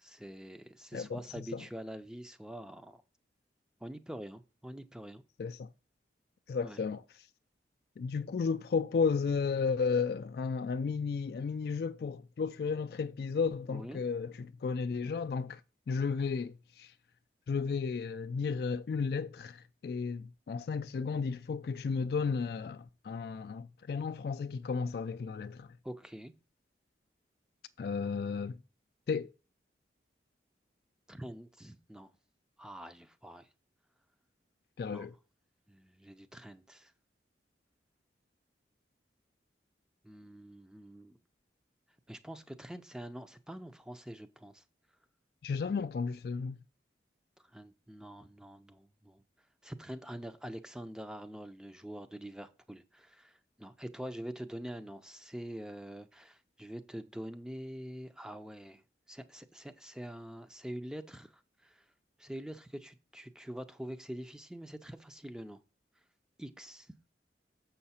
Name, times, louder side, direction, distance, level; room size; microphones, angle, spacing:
voice 1, 0.0-3.0 3.8-5.2 6.6-6.8 13.7-14.0 25.8-26.3 31.1-32.1 32.6-33.5 34.9-35.1 35.7-36.9 40.0-41.2 42.1-44.6 47.4-49.2 49.6-58.8 59.1-61.8 62.2-65.6 66.4-66.9, equal, 5° right, 0.4 m, -45 dB
voice 2, 6.5-7.0 8.0-15.6 15.9-16.9 17.5-25.7 27.8-28.6 29.1-29.3 34.8-35.1 45.4-46.6, left 5 dB, 60° left, 0.3 m, -33 dB
7.4 x 5.7 x 4.2 m
head